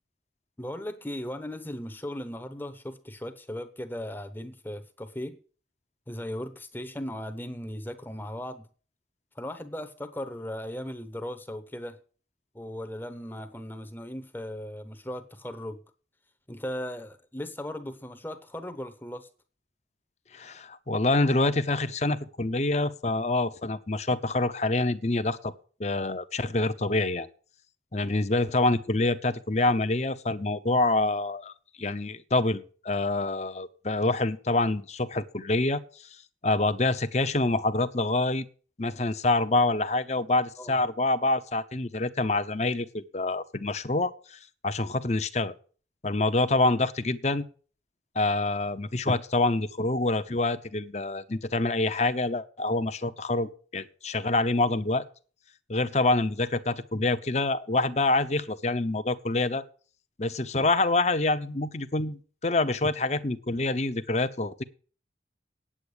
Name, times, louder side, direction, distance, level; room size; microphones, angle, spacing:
voice 1, 0.6-5.4 6.1-8.7 9.3-12.0 12.5-15.8 16.5-19.3 40.6-40.8, left 1 dB, 10° left, 0.8 m, -37 dB
voice 2, 20.3-25.5 25.8-27.3 27.9-36.1 36.4-38.4 38.8-45.5 46.0-47.4 48.1-55.0 55.7-59.6 60.2-64.6, left 2 dB, 35° left, 0.8 m, -26 dB
8.9 x 8.6 x 8.2 m
head